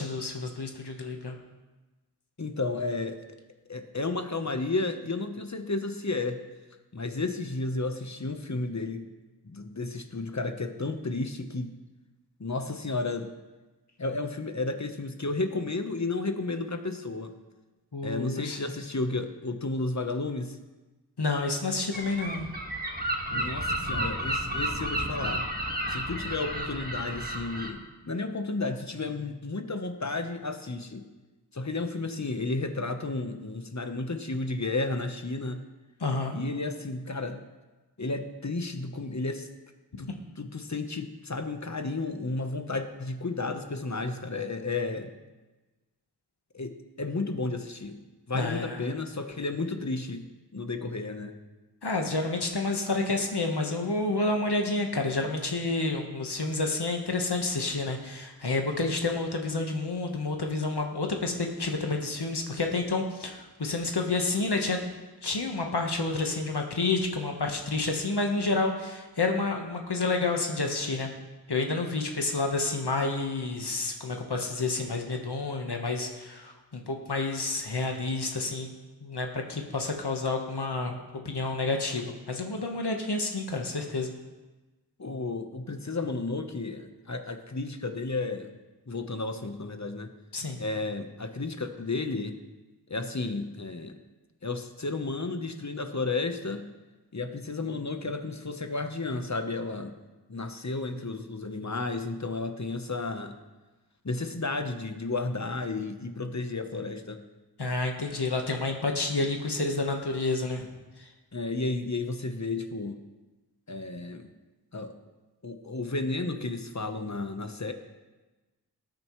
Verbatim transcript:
do Silvas do Estúdio Ghibli. Então, é, é, é uma calmaria e eu não tenho certeza se é. Mas esses dias eu assisti um filme dele, desse estúdio, cara, que é tão triste que, nossa senhora, é, é um filme, é daqueles filmes que eu recomendo e não recomendo pra pessoa. Uh, é, não sei se você já assistiu o Túmulo dos Vagalumes. Não, esse não assisti também não. Nossa senhora, esse, esse eu vou te falar. Se tu tiver a oportunidade, assim, não é nem oportunidade, se tiver muita vontade, assiste. Só que ele é um filme assim, ele retrata um, um cenário muito antigo de guerra na China. Uhum. E ele é assim, cara, ele é triste, do, ele é, tu, tu, tu sente, sabe, um carinho, uma vontade de cuidar dos personagens, cara. É, é, é, é muito bom de assistir. Vale é. muito a pena, só que ele é muito triste no decorrer, né? Ah, geralmente tem uma história que é assim mesmo, mas eu vou, vou dar uma olhadinha, cara. Geralmente nos filmes assim é interessante assistir, né? Aí é porque a gente tem uma outra visão de mundo, uma outra visão, uma outra perspectiva também dos filmes, porque até então os filmes que eu vi assim, né, tinha, tinha uma parte ou outra assim de uma crítica, uma parte triste assim, mas no geral era uma, uma coisa legal assim de assistir, né? Eu ainda não vi, tipo, esse lado assim mais, como é que eu posso dizer assim, mais medonho, né? Mais, um pouco mais realista, assim, né, para que possa causar alguma opinião negativa. Mas eu vou dar uma olhadinha assim, cara, certeza. O, o Princesa Mononoke, a, a crítica dele é... Voltando ao assunto, na verdade, né? Sim. É, a crítica dele é assim... É, é o ser humano destruindo a floresta e a Princesa Mononoke, ela é como se fosse a guardiã, sabe? Ela nasceu entre os, os animais, então ela tem essa necessidade de, de guardar e, e proteger a floresta. Ah, entendi. Ela tem uma empatia ali com os seres da natureza, né? É, e, aí, e aí você vê, tipo, é, a, o, o veneno que eles falam na, na série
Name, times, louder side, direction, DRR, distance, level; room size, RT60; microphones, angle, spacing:
voice 1, 0.0-1.3 17.9-18.6 21.2-22.5 36.0-36.4 40.1-40.2 48.3-48.8 51.8-64.8 65.2-71.1 71.5-78.7 79.0-80.9 81.2-84.1 90.3-90.6 107.6-110.7 111.0-111.1, left 3 dB, 75° left, 2 dB, 1.4 m, -29 dB
voice 2, 2.4-3.2 3.7-6.4 6.9-9.0 9.4-11.7 12.4-13.3 14.0-17.3 18.0-20.6 23.3-25.4 25.9-31.0 31.5-35.6 36.3-37.4 38.0-39.5 40.0-45.1 46.5-48.0 48.3-50.3 50.5-51.3 85.0-88.5 88.9-90.1 90.6-92.3 92.9-93.9 94.4-96.6 97.1-99.9 100.3-103.3 104.0-107.2 111.3-113.0 113.7-114.3 114.7-115.0 115.4-117.7, left 3 dB, 45° left, 7 dB, 1.1 m, -32 dB
Gull seagull, 21.9-27.7, right 1 dB, 20° right, 1.6 m, -32 dB
18.5 x 9.0 x 3.2 m, 1.2 s
wide cardioid pair, 45°, 40 cm